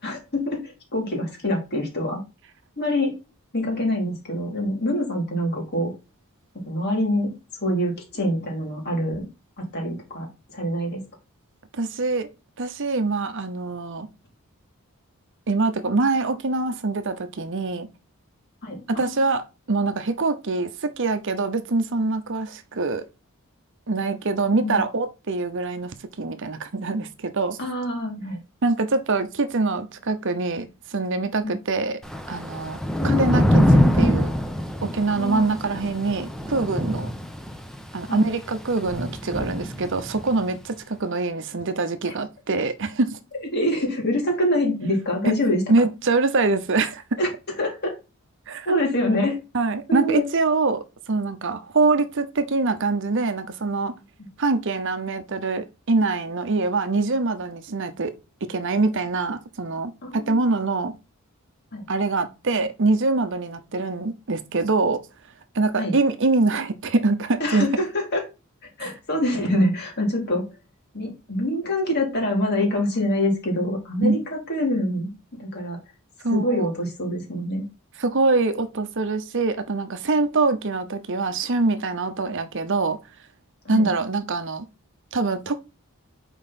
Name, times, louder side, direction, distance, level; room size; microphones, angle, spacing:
voice 1, 0.0-2.2 2.8-3.1 3.5-5.9 6.6-7.3 7.6-9.3 9.6-10.3 10.5-11.0 18.6-19.2 24.6-24.8 27.6-28.4 31.4-31.5 33.0-33.3 35.1-35.6 38.1-38.2 43.5-45.6 47.2-47.9 48.6-49.4 49.9-50.2 60.0-60.4 61.7-61.8 65.8-66.0 67.4-68.2 68.8-70.4 70.9-75.8 76.3-77.6 83.6-83.9, left 1 dB, 45° left, 3.0 m, -25 dB
voice 2, 11.7-12.3 12.6-14.1 15.5-17.9 18.9-23.0 23.9-25.9 26.2-27.6 28.6-32.0 32.3-32.8 33.0-34.3 34.8-37.1 37.9-43.2 45.2-45.3 45.7-47.2 48.5-48.8 49.5-54.0 54.4-58.1 58.5-60.9 61.9-65.0 65.5-67.7 68.8-68.9 74.0-74.2 76.2-76.7 78.0-83.0 83.7-84.7 85.1-85.6, right 3 dB, 55° right, 0.8 m, -24 dB
Thunder / Rain, 32.0-40.4, equal, ahead, 0.8 m, -24 dB
5.5 x 4.9 x 4.2 m
head